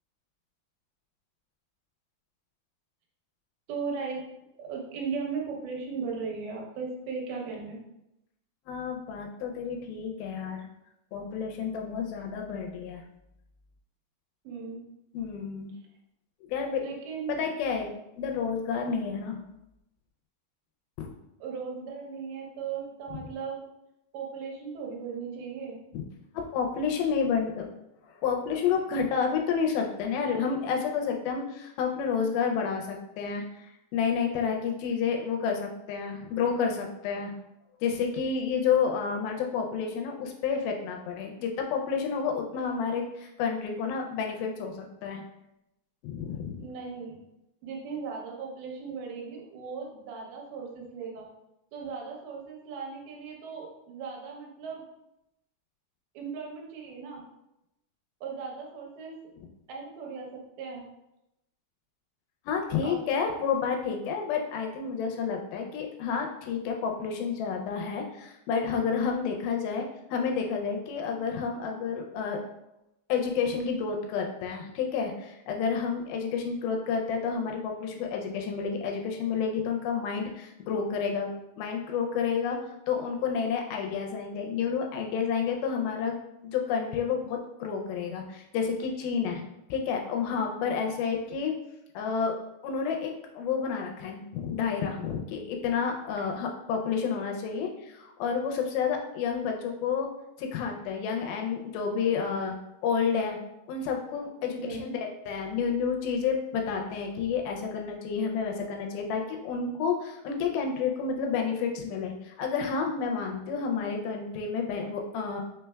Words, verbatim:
तो right, India में population बढ़ रही है, आपका इस पे क्या कहना है? हाँ, बात तो तेरी ठीक है यार। पॉपुलेशन तो बहुत ज्यादा बढ़ रही है। हम्म। हम्म। यार बे- लेकिन पता है क्या है, इधर रोजगार नहीं है ना। रोजगार नहीं है तो इसका मतलब पॉपुलेशन थोड़ी बढ़नी चाहिए। अब पॉपुलेशन नहीं बढ़ पॉपुलेशन को घटा भी तो नहीं सकते ना यार। हम ऐसा कर सकते हैं, हम हम अपना रोजगार बढ़ा सकते हैं। नई नई तरह की चीजें वो कर सकते हैं, ग्रो कर सकते हैं। जिससे कि ये जो अ, हमारा जो पॉपुलेशन है उस पे इफेक्ट ना पड़े। जितना पॉपुलेशन होगा उतना हमारे कंट्री को ना बेनिफिट्स हो सकता है। नहीं, जितनी ज्यादा पॉपुलेशन बढ़ेगी वो ज्यादा सोर्सेस लेगा। तो ज्यादा सोर्सेस लाने के लिए तो ज्यादा मतलब एम्प्लॉयमेंट चाहिए ना। और ज्यादा सोर्सेस ऐसे थोड़ी आ सकते हैं। हाँ ठीक अब है, वो बात ठीक है, बट आई थिंक मुझे ऐसा लगता है कि हाँ ठीक है, पॉपुलेशन ज़्यादा है। बट अगर हम देखा जाए हमें देखा जाए कि अगर हम अगर एजुकेशन की ग्रोथ करते हैं, ठीक है। अगर हम एजुकेशन की ग्रोथ करते हैं तो हमारी पॉपुलेशन को एजुकेशन मिलेगी, एजुकेशन मिलेगी तो उनका माइंड ग्रो करेगा। माइंड ग्रो करेगा तो उनको नए नए आइडियाज आएंगे, न्यू न्यू आइडियाज आएंगे तो हमारा जो कंट्री है वो बहुत ग्रो करेगा। जैसे कि चीन है, ठीक है, वहां पर ऐसे है कि अ, उन्होंने एक वो बना रखा है, दायरा, कि इतना पॉपुलेशन होना चाहिए। और वो सबसे ज्यादा यंग बच्चों को सिखाते हैं, यंग एंड जो भी ओल्ड है, उन सबको एजुकेशन हम्म। देते हैं, न्यू न्यू चीजें बताते हैं कि ये ऐसा करना चाहिए, हमें वैसा करना चाहिए, ताकि उनको उनके कंट्री को मतलब बेनिफिट्स मिले। अगर हाँ, मैं मानती हूँ हमारे कंट्री में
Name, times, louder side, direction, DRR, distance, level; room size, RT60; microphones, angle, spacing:
voice 1, 3.7-4.2 4.6-7.8 14.4-14.8 16.7-17.4 21.4-23.6 24.1-25.8 46.6-47.2 47.6-51.3 51.7-54.8 56.1-57.2 58.2-59.2 59.7-60.8 62.8-63.0 68.7-68.8 91.1-91.2 96.2-96.3 104.6-105.0, right 5 dB, 85° right, -1 dB, 2.8 m, -37 dB
voice 2, 8.7-10.7 11.1-13.0 15.1-15.7 16.4-16.8 17.3-17.9 18.2-19.4 21.0-21.1 25.9-26.0 26.3-27.7 28.1-37.4 37.8-45.2 46.0-46.7 62.5-72.4 73.1-81.3 81.6-82.6 82.9-89.4 89.7-91.5 91.9-92.4 92.6-100.1 100.4-102.6 102.8-103.4 103.7-105.0 105.3-115.4, left 6 dB, 80° left, 2 dB, 2.3 m, -30 dB
5.6 x 3.3 x 2.2 m, 0.87 s
omnidirectional pair, 4.4 m